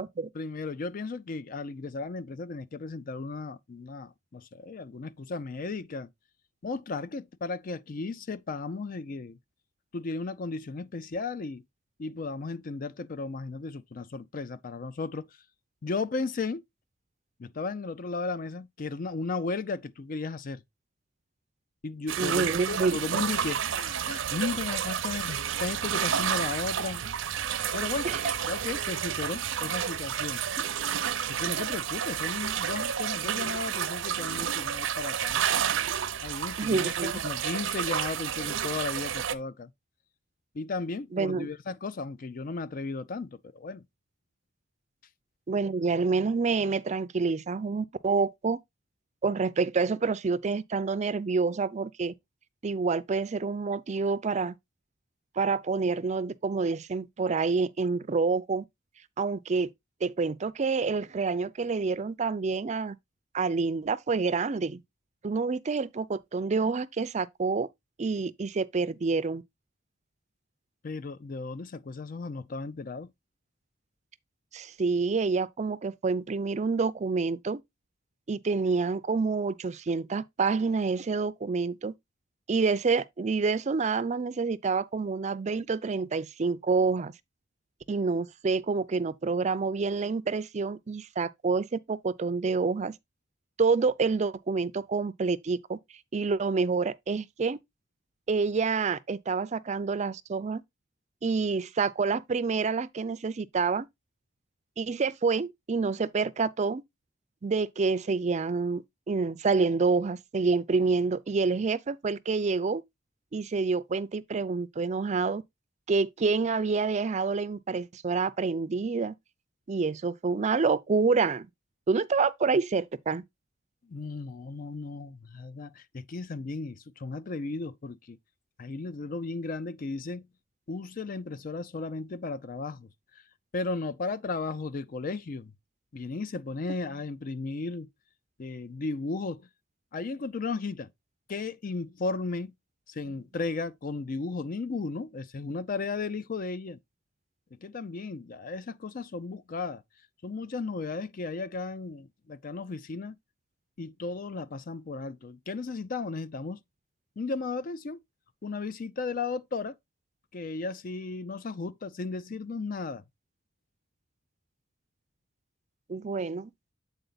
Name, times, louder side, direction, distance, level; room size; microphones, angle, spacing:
voice 1, 0.3-6.1 6.6-9.4 9.9-11.6 12.0-15.3 15.8-16.6 17.4-20.6 21.8-27.0 27.7-28.1 28.4-30.4 31.3-35.4 36.2-39.7 40.5-43.8 70.8-73.1 123.9-128.2 128.6-130.3 130.7-133.2 133.5-135.5 135.9-137.9 138.4-139.5 139.9-140.9 141.3-142.5 142.9-146.8 147.6-149.8 150.2-153.2 153.8-156.6 157.2-158.0 158.4-159.8 160.3-163.0, left 3 dB, 45° left, 0.4 m, -35 dB
sound 1, 22.1-39.3, right 8 dB, 80° right, 0.6 m, -30 dB
voice 2, 22.2-23.0 28.0-28.2 30.6-30.9 36.6-37.1 41.1-41.5 45.5-48.6 49.2-52.1 52.6-54.6 55.4-58.6 59.2-59.7 60.0-63.0 63.3-64.8 65.2-67.7 68.0-69.4 74.5-77.6 78.3-81.9 82.5-87.1 87.9-92.9 93.6-95.8 96.1-97.6 98.3-100.6 101.2-103.9 104.8-106.8 107.4-112.8 113.3-115.4 115.9-119.1 119.7-121.5 121.9-123.2 165.9-166.5, right 4 dB, 35° right, 0.4 m, -28 dB
8.1 x 4.1 x 3.9 m
head